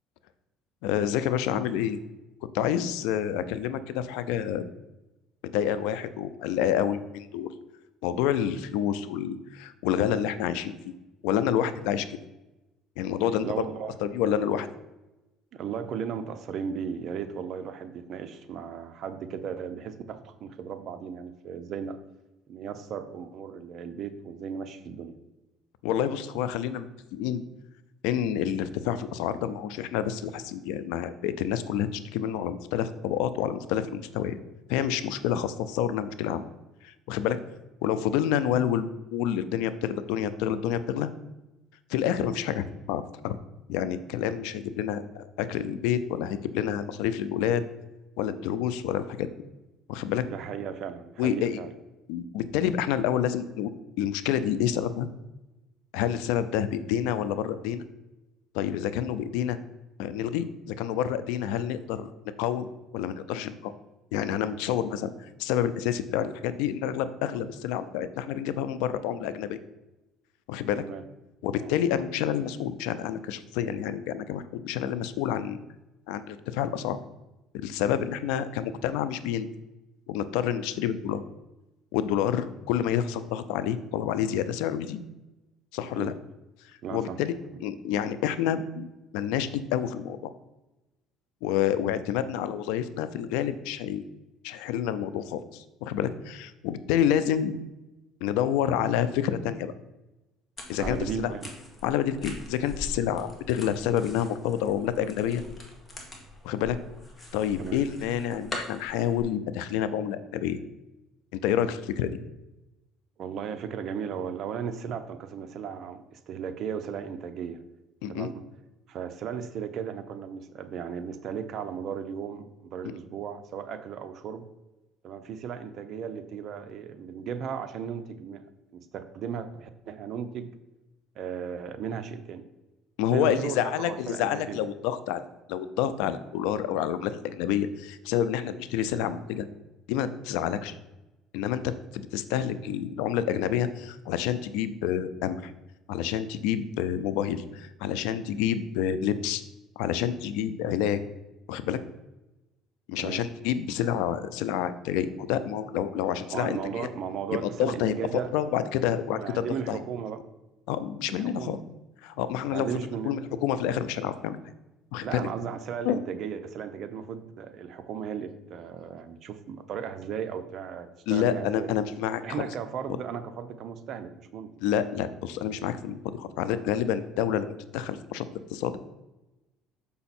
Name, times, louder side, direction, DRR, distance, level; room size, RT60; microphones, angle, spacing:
voice 1, 0.8-2.0 2.5-4.7 5.5-7.5 8.0-10.9 11.2-12.2 13.0-13.7 14.0-14.7 25.8-27.4 28.0-34.4 34.7-36.4 36.8-37.4 37.8-41.1 41.9-43.4 43.7-47.6 48.2-49.3 49.9-50.3 51.2-51.6 52.1-53.7 54.0-55.1 55.9-57.9 58.5-59.6 60.0-62.1 62.4-63.7 64.1-65.1 65.4-69.6 70.5-70.8 71.4-75.6 76.1-77.0 77.5-79.5 80.1-81.2 81.9-85.0 85.7-86.1 86.9-87.3 87.6-90.3 91.4-94.0 94.4-97.5 98.2-99.7 100.7-101.3 101.8-105.4 106.4-106.8 107.3-110.6 111.3-112.2 118.0-118.3 122.8-122.9 133.0-139.5 139.9-140.7 141.3-145.5 145.9-149.4 149.8-151.0 151.5-151.8 152.9-156.9 157.4-157.9 158.3-159.8 160.7-161.6 162.0-162.7 163.0-164.4 164.9-165.3 165.8-166.0 171.1-172.5 172.9-173.0 174.6-178.2 178.5-178.8, left 10 dB, 90° left, 13 dB, 0.5 m, -28 dB
voice 2, 13.4-13.9 15.5-22.0 22.5-25.2 50.3-51.7 70.8-71.0 71.6-71.7 86.0-86.1 86.8-87.2 100.8-101.5 107.6-107.8 113.2-117.6 118.1-118.5 118.9-124.4 125.0-128.5 128.7-130.5 131.1-132.4 133.1-134.6 153.0-153.2 156.3-158.3 159.2-160.2 161.1-161.5 162.5-163.2 165.0-171.7 172.2-174.5, right 7 dB, 55° right, 9 dB, 0.7 m, -36 dB
sound 1, 100.6-109.2, left 2 dB, 15° left, 1.7 m, -42 dB
6.9 x 5.6 x 4.3 m, 1.0 s
cardioid pair, 115°, 0 cm